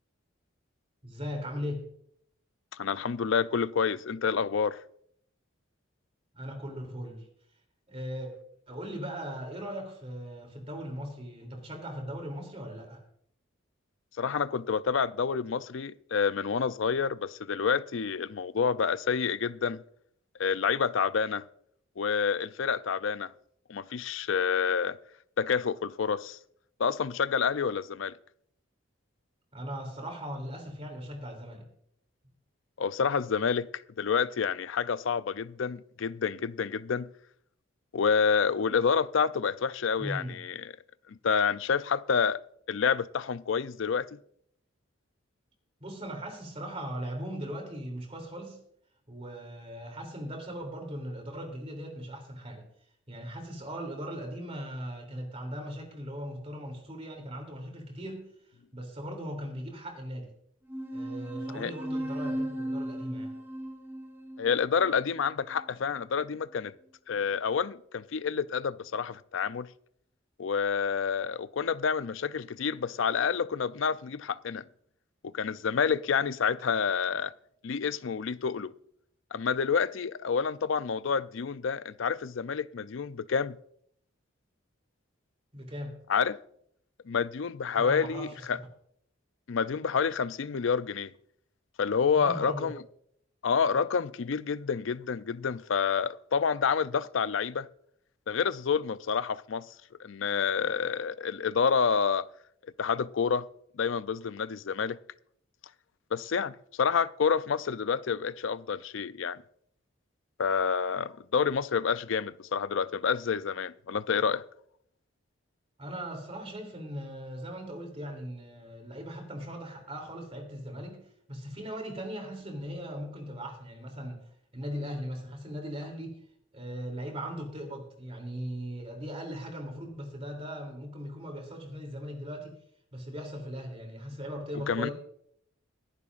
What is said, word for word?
ازيك عامل ايه؟ انا الحمد لله كله كويس. انت ايه الاخبار؟ انا كله فل. آه، قول لي بقى ايه رأيك في في الدوري المصري؟ انت بتشجع في الدوري المصري ولا لا؟ صراحة انا كنت بتابع الدوري المصري آه، من وانا صغير، بس دلوقتي الموضوع بقى سيء جدا. آه، اللعيبة تعبانة والفرق تعبانة، ومفيش آه، تكافؤ في الفرص. انت اصلا بتشجع الاهلي ولا الزمالك؟ انا الصراحة للاسف يعني بشجع الزمالك. هو بصراحة الزمالك دلوقتي يعني حاجة صعبة جدا جدا جدا جدا، و... والإدارة بتاعته بقت وحشة قوي يعني. امم انت يعني شايف حتى اللعب بتاعهم كويس دلوقتي؟ بص، انا حاسس الصراحة لعبهم دلوقتي مش كويس خالص، وحاسس ان ده بسبب برضو ان الإدارة الجديدة ديت مش احسن حاجة. يعني حاسس اه الإدارة القديمة كانت عندها مشاكل، اللي هو مرتضى منصور يعني كان عنده مشاكل كتير، بس برضو هو كان بيجيب حق النادي. آه، فقول لي برضو انت رأيك ايه في الإدارة القديمة يعني. هي الإدارة القديمة عندك حق فعلا. الإدارة القديمة كانت آه، أولا كان في قلة أدب بصراحة في التعامل، و... وكنا بنعمل مشاكل كتير، بس على الأقل كنا بنعرف نجيب حقنا. وكان الزمالك يعني ساعتها ليه اسمه وليه تقله. أما دلوقتي أولا طبعا موضوع الديون ده، أنت عارف الزمالك مديون بكام؟ بكام؟ عارف؟ مديون لا ما بحوالي اعرفش خ... الصراحة. مديون بحوالي خمسين مليار جنيه. فاللي هو يا نهار ابيض. رقم، اه رقم كبير جدا جدا جدا. فطبعا ده عامل ضغط على اللعيبه. ده غير الظلم بصراحه في مصر، ان الاداره، اتحاد الكوره دايما بيظلم نادي الزمالك. بس يعني بصراحه الكوره في مصر دلوقتي ما بقتش افضل شيء يعني. فالدوري المصري ما بقاش جامد بصراحه دلوقتي، ما بقاش زي زمان. ولا انت ايه رايك؟ انا الصراحه شايف ان زي ما انت قلت يعني ان اللعيبه حتى مش واخده حقها خالص، لعيبه الزمالك. بس في نوادي تانية حاسس ان هي ممكن تبقى احسن، يعني مثلا النادي الاهلي. مثلا حاسس النادي الاهلي آه، اللعيبه عنده بتقبض، يعني دي اقل حاجه المفروض، بس ده ده ممكن يكون ما بيحصلش في نادي الزمالك دلوقتي، بس بيحصل في الاهلي. يعني حاسس اللعيبه بتقبض وكمان كويس.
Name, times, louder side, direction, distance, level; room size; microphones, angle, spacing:
voice 1, 1.0-2.0 6.3-7.2 7.9-8.3 8.7-13.0 29.5-31.7 40.0-40.4 45.8-48.6 49.1-52.6 53.1-58.3 58.7-60.3 60.9-63.3 85.5-86.0 87.8-88.6 92.1-92.7 115.8-121.0 121.3-124.2 124.5-126.2 126.5-132.6 132.9-134.9, equal, 30° right, 3.0 m, -39 dB
voice 2, 2.7-4.8 14.2-19.8 20.4-21.4 22.0-23.3 23.7-25.0 25.4-26.4 26.8-28.1 32.8-33.7 34.0-37.1 37.9-40.7 41.1-42.4 42.7-44.2 61.5-61.7 64.4-66.7 67.1-69.7 70.4-74.6 75.2-77.3 77.6-78.7 79.3-83.6 86.1-86.4 87.1-88.6 89.5-91.1 91.8-92.8 93.4-97.7 98.3-99.7 100.0-102.2 102.8-103.5 103.8-105.0 106.1-109.4 110.4-114.4 134.7-134.9, left 6 dB, 70° left, 0.5 m, -28 dB
sound 1, 60.7-65.6, right 1 dB, 10° right, 1.9 m, -36 dB
22.0 x 11.0 x 2.5 m
head